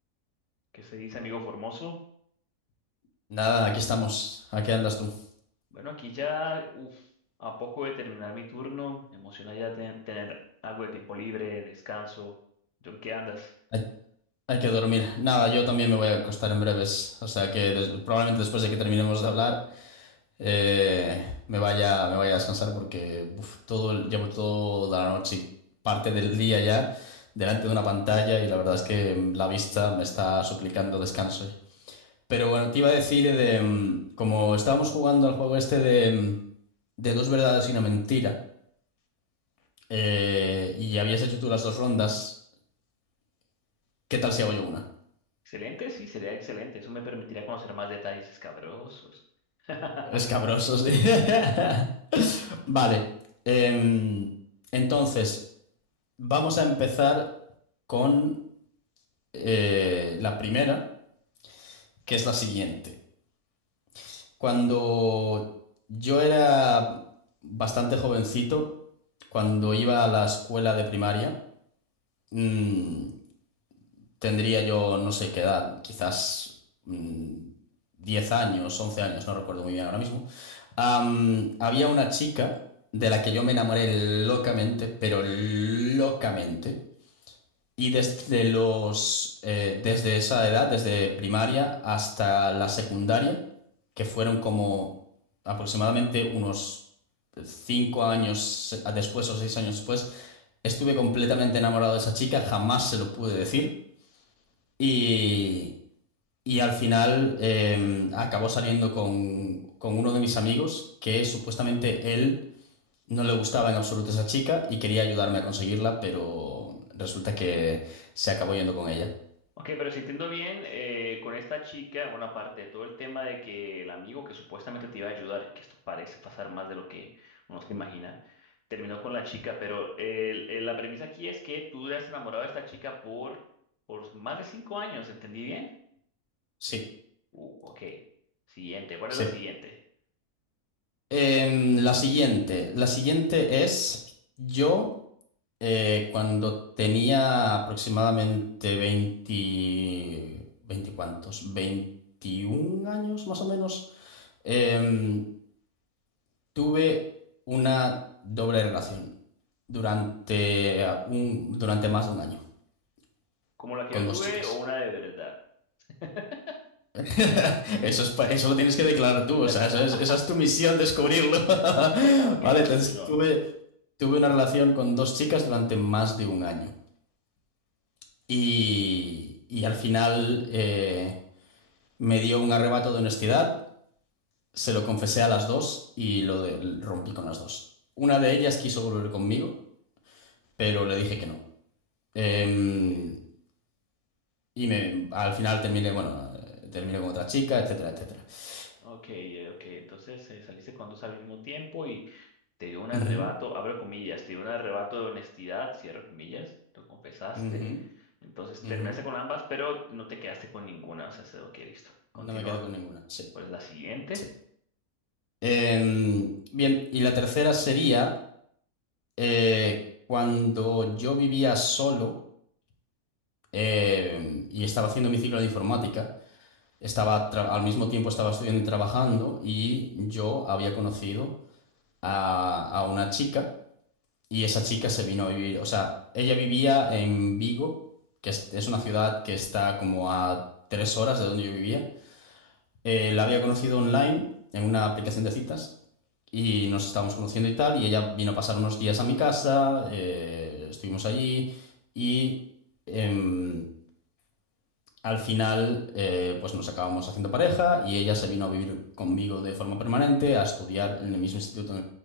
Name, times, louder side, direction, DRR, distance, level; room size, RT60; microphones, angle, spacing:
voice 1, 0.7-2.0 5.7-7.0 7.4-10.3 10.6-12.3 12.8-13.5 45.5-49.2 49.6-50.1 119.6-133.4 133.9-135.7 137.3-138.0 138.5-139.8 163.6-165.3 172.2-173.1 198.8-202.3 202.6-207.9 208.2-212.6 213.3-214.2, left 4 dB, 65° left, 3 dB, 0.8 m, -37 dB
voice 2, 3.3-5.1 14.5-20.1 20.4-25.4 25.8-31.5 31.9-32.0 32.3-36.4 37.0-38.3 39.9-42.3 44.1-44.8 50.1-51.9 52.1-53.0 53.5-54.3 54.7-55.4 56.2-57.3 57.9-58.3 59.3-60.8 61.5-61.8 62.1-62.9 64.0-65.4 65.9-67.0 67.4-68.6 69.3-71.3 72.3-73.1 74.2-76.5 76.9-77.5 78.0-82.5 82.9-86.7 87.8-93.4 94.0-94.9 95.5-96.8 97.4-100.4 100.6-103.7 104.8-105.7 106.5-112.3 113.1-119.1 136.6-136.8 139.1-139.3 141.1-144.0 144.4-144.9 145.6-151.8 152.2-155.2 156.6-157.0 157.5-157.9 158.2-159.1 159.7-162.4 163.9-164.5 166.9-173.4 174.0-176.7 178.3-181.1 182.0-183.6 184.6-187.6 188.0-189.5 190.6-191.4 192.1-193.2 194.6-198.7 202.9-203.3 207.4-207.8 208.6-209.0 212.1-213.3 215.4-218.1 219.2-219.8 220.1-222.1 223.5-226.0 226.8-231.3 232.0-233.5 234.3-235.9 236.1-237.7 238.2-240.4 240.7-241.8 242.8-244.2 244.5-245.7 246.3-251.7 252.0-252.3 252.9-253.7 255.0-261.8, left 4 dB, 85° left, 5 dB, 1.1 m, -26 dB
5.6 x 2.4 x 3.2 m, 0.66 s
omnidirectional pair, 1.6 m